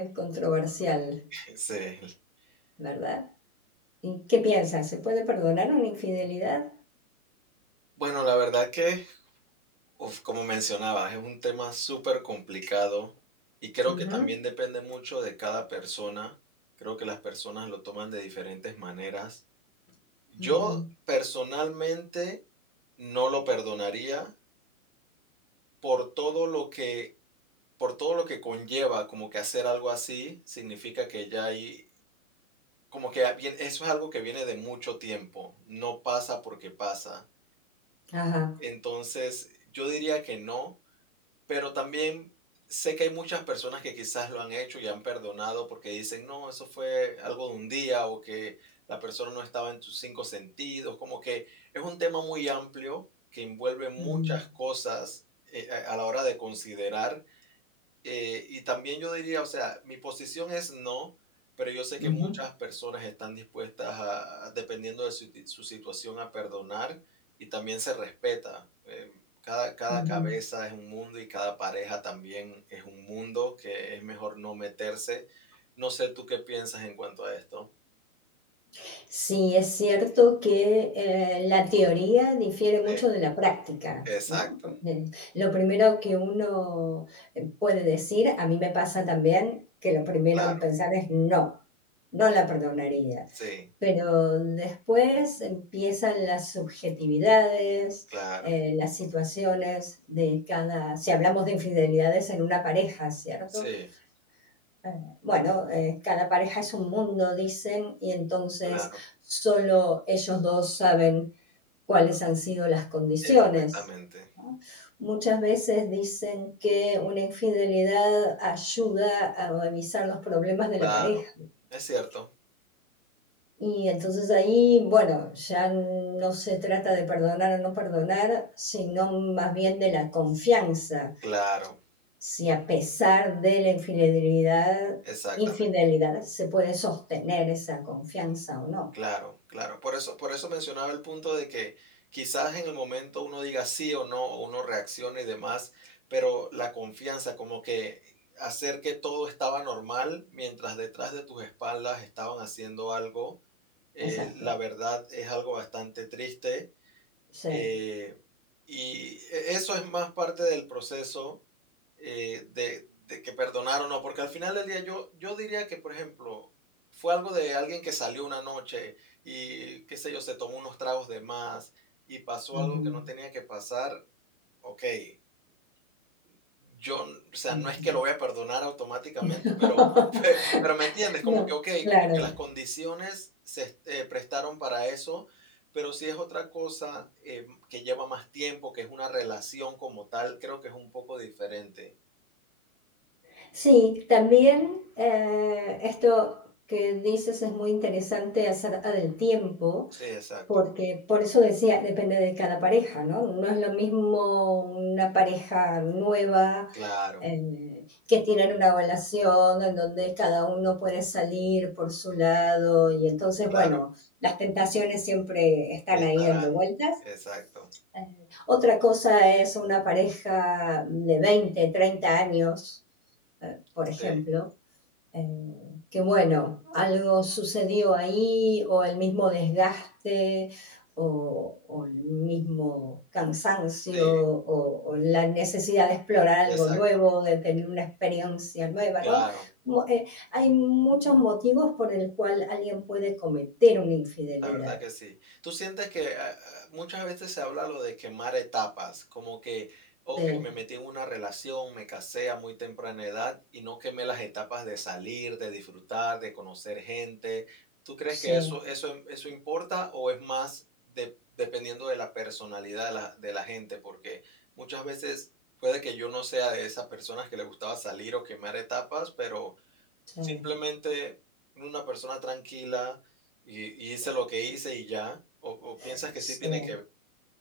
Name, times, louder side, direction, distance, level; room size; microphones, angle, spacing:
voice 1, 0.0-1.3 2.8-3.2 4.0-6.7 13.9-14.3 20.4-20.8 38.1-38.6 54.0-54.4 62.0-62.4 69.9-70.3 78.7-91.6 92.1-93.2 93.8-103.7 104.8-111.3 111.9-113.7 114.4-121.2 123.6-131.1 132.2-135.0 135.4-138.9 154.0-154.2 157.3-157.6 172.5-173.0 177.5-177.9 179.2-180.9 181.2-181.5 181.8-182.3 193.3-196.4 196.7-200.1 200.5-206.9 207.2-207.8 208.1-213.9 214.2-217.0 217.9-222.8 223.4-224.5 225.1-239.2 239.7-244.8 250.2-250.4 258.1-258.5 270.2-270.5 275.8-276.7, left 2 dB, 5° right, 0.9 m, -25 dB
voice 2, 1.3-2.1 8.0-9.2 10.0-13.1 13.6-16.3 16.8-19.4 20.3-20.8 21.1-22.4 23.0-24.3 25.8-27.1 27.8-31.8 32.9-37.2 38.6-39.5 39.7-40.7 41.5-42.3 42.7-53.0 53.3-55.2 55.5-57.4 58.0-61.1 61.6-67.0 67.5-77.6 82.8-83.0 84.0-84.7 90.3-90.6 93.3-93.7 98.1-98.5 103.5-103.9 108.6-109.0 113.2-113.4 113.7-114.3 120.8-121.2 121.7-122.3 131.2-131.8 135.0-135.6 138.9-147.9 148.3-153.3 153.9-156.6 157.5-158.2 158.7-161.4 162.0-162.8 163.1-166.4 166.9-171.7 172.1-174.0 174.6-175.1 176.8-179.8 180.2-180.4 180.6-181.8 182.1-191.9 199.9-200.4 206.7-207.3 213.5-213.8 215.9-216.6 217.0-217.7 224.0-224.2 233.9-234.2 236.4-236.8 239.0-239.4 244.4-260.6 260.9-261.1 261.4-265.2 265.6-269.5 270.2-271.1 271.6-273.0 273.4-275.2 275.4-276.8, right 2 dB, 35° right, 1.3 m, -33 dB
3.6 x 2.9 x 3.1 m
hypercardioid pair, 175°, 43 cm